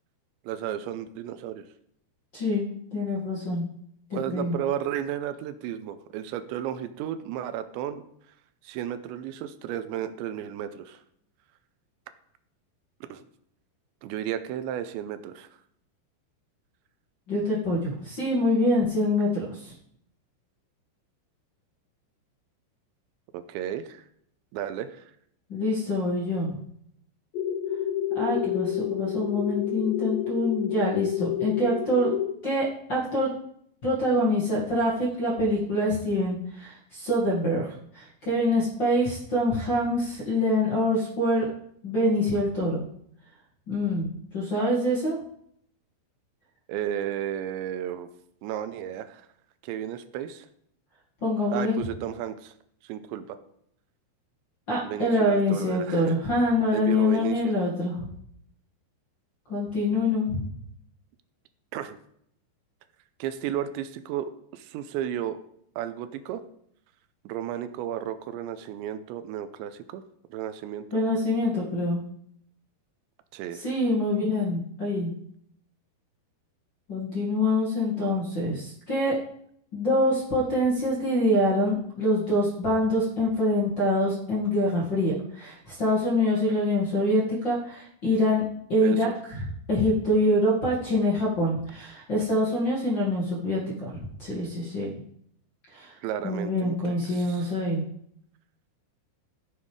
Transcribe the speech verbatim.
Las aves son dinosaurios. Sí, tienes razón. Te ¿Cuál es la creo. prueba reina en atletismo? El salto de longitud, maratón, cien metros lisos, tres mil metros. Yo diría que la de cien metros. Yo te apoyo. Sí, muy bien, cien metros. Ok, dale. Listo, voy yo. Ay, ¿qué pasó? ¿Qué pasó? Un momentín, tantún. Ya, listo. ¿En qué actor, qué actor protagoniza Traffic, la película de Steven Soderbergh? Kevin Spacey, Tom Hanks, Len Orsworth, Benicio del Toro. Mm, ¿tú sabes de eso? Eh, no, ni idea. Kevin Space. Ay, Pongámosle. puse Tom Hanks, sin culpa. Ah, era Benicio del Toro Benicio del era Toro. Ah, no el era ni viejo uno ni Benicio. el otro. Continúo. ¿Qué estilo artístico sucedió al gótico? Románico, barroco, renacimiento, neoclásico, renacimiento. Renacimiento, creo. Sí. Sí, muy bien. Ahí. Continuamos entonces. ¿Qué dos potencias lidiaron los dos bandos enfrentados en Guerra Fría? Estados Unidos y la Unión Soviética, Irán e Eso. Irak, Egipto y Europa, China y Japón. Estados Unidos y la Unión Soviética. Sí, sí, sí. Muy Claramente bien, en coincidimos Texas. ahí.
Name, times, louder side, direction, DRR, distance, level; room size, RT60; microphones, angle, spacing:
voice 1, 0.4-1.7 4.1-8.0 8.6-11.0 13.1-13.2 14.0-15.5 23.3-24.1 24.5-25.0 46.7-48.1 48.4-49.3 49.6-50.5 51.5-52.5 52.8-53.4 54.8-56.2 56.7-57.5 61.7-62.0 63.2-65.4 65.8-66.4 67.2-70.0 70.3-71.0 73.3-73.7 88.8-89.1 96.0-97.5, right 10 dB, 85° right, 11 dB, 2.9 m, -33 dB
voice 2, 2.3-2.7 2.9-3.7 4.1-4.6 17.3-19.7 25.5-26.6 28.2-32.1 32.4-33.3 33.8-37.7 37.9-41.5 41.8-42.8 43.7-45.2 51.2-51.8 54.7-58.1 59.5-60.4 70.9-72.0 73.6-75.1 76.9-79.2 79.7-88.4 88.7-89.1 89.7-93.9 94.2-94.9 95.7-95.9 96.2-97.8, left 1 dB, 40° left, -4 dB, 1.8 m, -25 dB
sound 1, 27.3-32.3, left 10 dB, 80° left, 3.1 m, -29 dB
14.0 x 7.2 x 4.8 m, 0.70 s
omnidirectional pair, 5.2 m